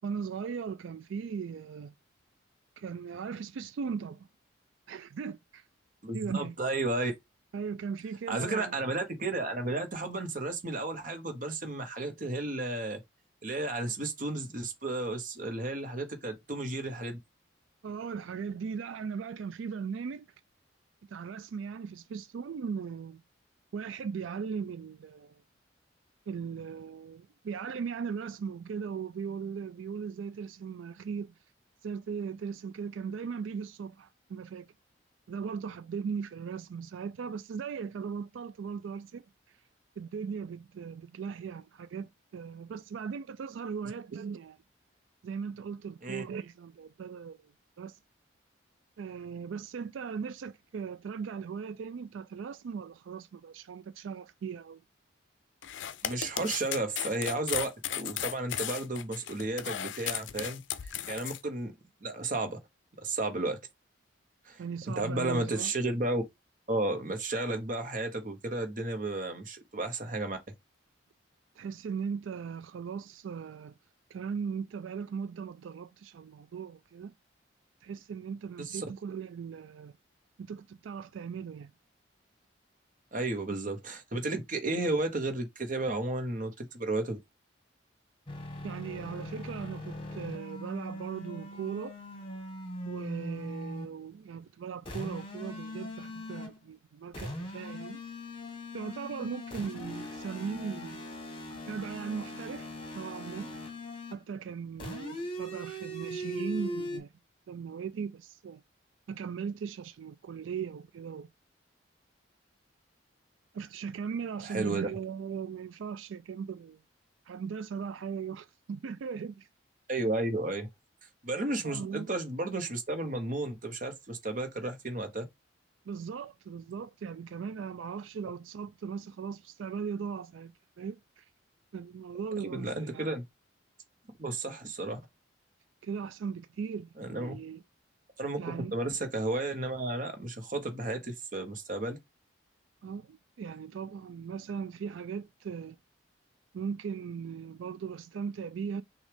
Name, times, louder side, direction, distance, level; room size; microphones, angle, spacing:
voice 1, 0.0-1.9 2.8-4.3 4.9-5.6 6.1-6.6 7.5-8.7 17.8-20.3 21.1-23.2 23.7-25.4 26.3-31.3 31.8-34.7 35.3-39.2 40.0-44.6 45.2-47.4 47.8-48.0 49.0-54.8 64.6-65.7 71.6-73.7 74.1-77.1 77.8-79.9 80.4-81.7 88.6-91.9 92.9-98.0 98.7-101.0 101.5-103.5 104.1-107.1 107.5-108.6 109.1-111.3 113.5-116.8 117.3-119.5 121.6-122.1 125.9-131.2 131.7-133.1 135.8-137.6 138.4-138.7 142.8-145.8 146.5-148.8, right 6 dB, 80° right, 0.3 m, -38 dB
voice 2, 6.0-7.1 8.3-13.0 13.4-17.2 46.0-46.2 56.0-61.7 62.0-62.6 63.0-63.6 64.5-64.6 65.0-66.2 66.7-70.4 78.6-78.8 83.1-87.2 114.4-114.8 119.9-120.7 121.2-125.2 132.4-133.2 134.2-135.0 137.0-137.4 138.2-142.0, right 2 dB, 45° right, 1.1 m, -33 dB
sound 1, 55.6-61.4, left 11 dB, 70° left, 0.4 m, -35 dB
sound 2, 88.3-94.0 94.9-96.6 97.1-104.2 104.8-107.0, left 1 dB, 25° left, 1.2 m, -40 dB
6.2 x 2.4 x 3.5 m
head